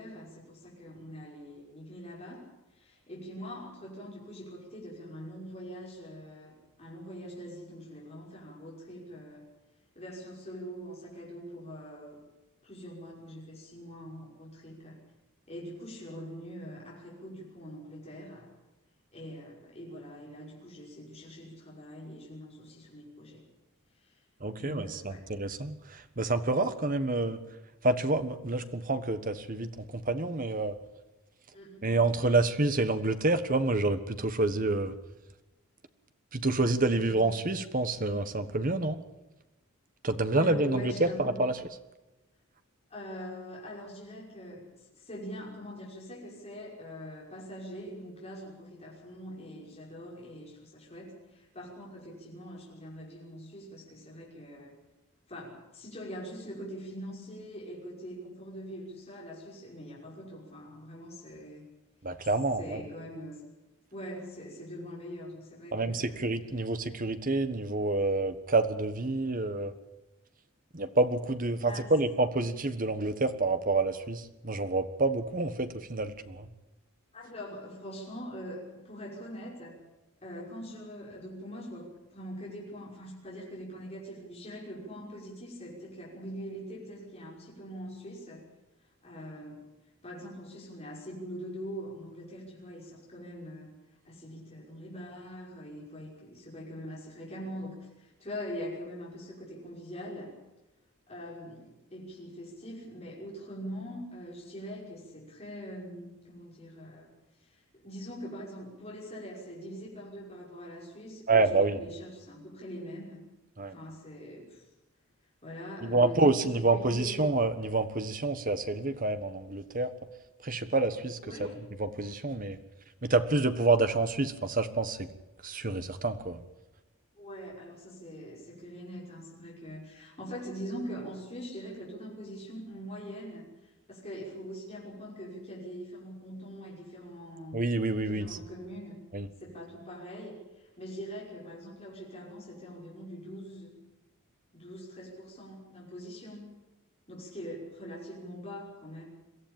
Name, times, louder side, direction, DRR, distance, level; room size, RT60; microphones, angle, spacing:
voice 1, 0.0-2.4 2.7-9.4 10.0-12.2 12.6-15.0 15.5-18.5 19.1-23.4 24.0-24.1 24.5-25.3 31.5-31.9 37.0-37.2 40.1-41.5 42.9-44.7 44.9-54.7 55.3-61.7 62.2-62.3 62.6-63.4 63.9-66.2 71.5-71.9 77.1-79.8 80.2-88.4 89.0-89.6 90.0-93.7 94.0-100.3 101.1-107.1 107.4-113.2 113.7-114.6 115.4-117.3 120.6-120.7 121.2-121.6 127.1-137.6 138.1-139.0 139.4-143.7 144.5-146.5 147.1-149.0, equal, 30° left, -5 dB, 5.8 m, -43 dB
voice 2, 24.4-27.4 27.8-30.8 31.8-34.9 36.3-39.0 40.0-41.6 62.0-62.8 65.7-69.7 70.7-76.5 111.3-111.8 113.6-113.7 115.8-119.9 120.4-121.5 121.8-122.6 123.0-125.1 125.4-126.4 137.5-138.4 139.1-139.3, right 2 dB, 40° right, 10 dB, 1.4 m, -28 dB
23.0 x 15.0 x 8.9 m, 1.0 s
head